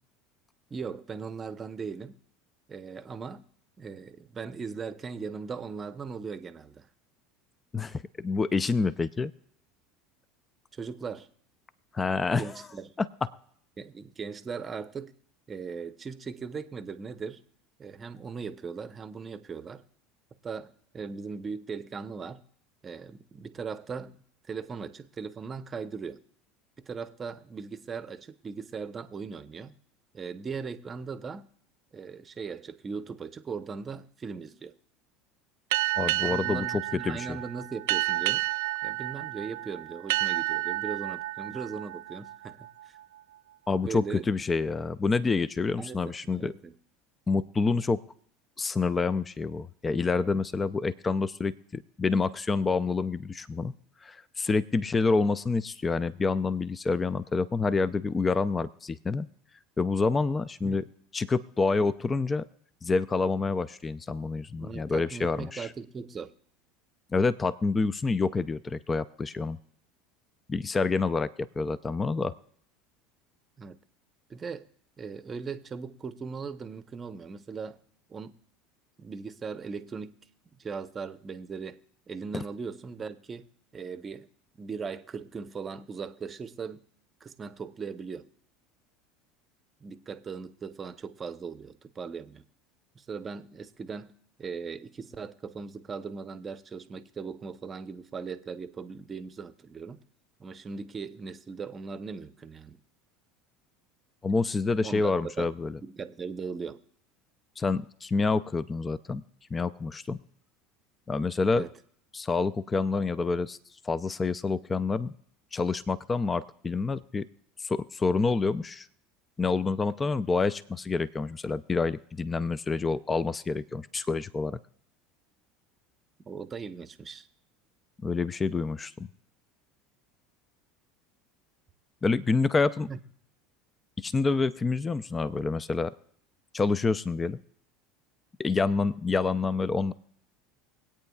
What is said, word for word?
Yok, ben onlardan değilim. Ee, ama e, ben izlerken yanımda onlardan oluyor genelde. Bu eşin mi peki? Çocuklar, Ha. gençler. Gen- Gençler artık e, çift çekirdek midir nedir? E, hem onu yapıyorlar hem bunu yapıyorlar. Hatta e, bizim büyük delikanlı var. E, bir tarafta telefon açık, telefondan kaydırıyor. Bir tarafta bilgisayar açık, bilgisayardan oyun oynuyor. E, diğer ekranda da e, şey açık, YouTube açık, oradan da film izliyor. Abi bu Ben arada bu bunların çok hepsini kötü bir aynı şey. anda nasıl yapıyorsun diyorum. E, bilmem diyor, yapıyorum diyor, hoşuma gidiyor diyor. Biraz ona bakıyorum, biraz ona bakıyorum. Abi bu çok Böyle kötü bir şey ya. Bu ne diye geçiyor biliyor musun abi? maalesef Şimdi maalesef. mutluluğunu çok sınırlayan bir şey bu. Ya ileride mesela bu ekranda sürekli benim aksiyon bağımlılığım gibi düşün bunu. Sürekli bir şeyler olmasını istiyor. Yani bir yandan bilgisayar bir yandan telefon her yerde bir uyaran var zihnine. Ve bu zamanla şimdi çıkıp doğaya oturunca zevk alamamaya başlıyor insan bunun yüzünden. Onu Yani böyle bir tatmin şey etmek varmış. artık çok zor. Evet, evet, tatmin duygusunu yok ediyor direkt o yaptığı şey onun. Bilgisayar genel olarak yapıyor zaten bunu da. Evet. Bir de e, öyle çabuk kurtulmaları da mümkün olmuyor. Mesela on bilgisayar, elektronik cihazlar benzeri elinden alıyorsun. Belki e, bir bir ay kırk gün falan uzaklaşırsa kısmen toplayabiliyor. Dikkat dağınıklığı falan çok fazla oluyor. Toparlayamıyor. Mesela ben eskiden e, iki saat kafamızı kaldırmadan ders çalışma, kitap okuma falan gibi faaliyetler yapabildiğimizi hatırlıyorum. Ama şimdiki nesilde onlar ne mümkün yani. Ama o sizde de şey on varmış dakikada abi böyle. dikkatleri dağılıyor. Sen kimya okuyordun zaten. Kimya okumuştun. Ya mesela Evet. sağlık okuyanların ya da böyle fazla sayısal okuyanların çalışmaktan mı artık bilinmez bir so- sorunu oluyormuş. Ne olduğunu tam hatırlamıyorum. Doğaya çıkması gerekiyormuş mesela. Bir aylık bir dinlenme süreci ol- alması gerekiyormuş psikolojik olarak. O da ilginçmiş. Öyle bir şey duymuştum. Böyle günlük hayatın içinde bir film izliyor musun abi böyle mesela çalışıyorsun diyelim. E, Yandan, yalandan böyle on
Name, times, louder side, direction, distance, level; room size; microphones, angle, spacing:
voice 1, 0.7-2.2 2.7-3.5 3.8-6.9 10.7-11.3 12.4-13.0 13.8-15.1 15.5-17.4 17.8-19.8 20.4-22.4 22.8-24.2 24.5-26.2 26.8-29.8 30.1-31.5 31.9-34.8 36.2-38.4 38.8-43.0 43.9-44.3 45.8-46.7 60.6-60.8 64.6-66.3 73.6-73.8 74.3-74.7 75.0-77.8 78.1-78.4 79.0-80.2 80.5-81.8 82.1-83.5 83.7-84.3 84.6-86.9 87.2-88.3 89.8-92.5 92.9-100.0 100.4-102.8 104.8-106.8 111.5-111.7 126.2-127.3 132.9-133.0, right 5 dB, 30° right, 0.7 m, -39 dB
voice 2, 7.7-9.3 11.9-12.5 13.0-13.1 36.0-37.4 43.7-46.5 47.3-48.0 48.6-53.7 54.0-59.3 59.8-60.9 61.1-62.5 62.8-65.7 67.1-69.6 70.5-72.3 104.2-105.8 107.6-109.2 109.5-110.2 111.1-111.6 112.1-113.6 113.8-115.1 115.5-117.3 117.6-118.9 119.4-124.6 128.0-129.1 132.0-132.9 134.0-135.9 136.5-137.4 138.4-139.9, left 4 dB, 20° left, 0.4 m, -27 dB
sound 1, 35.7-43.0, right 18 dB, 75° right, 0.3 m, -30 dB
23.5 x 8.7 x 2.3 m
hypercardioid pair, 90°, 0 cm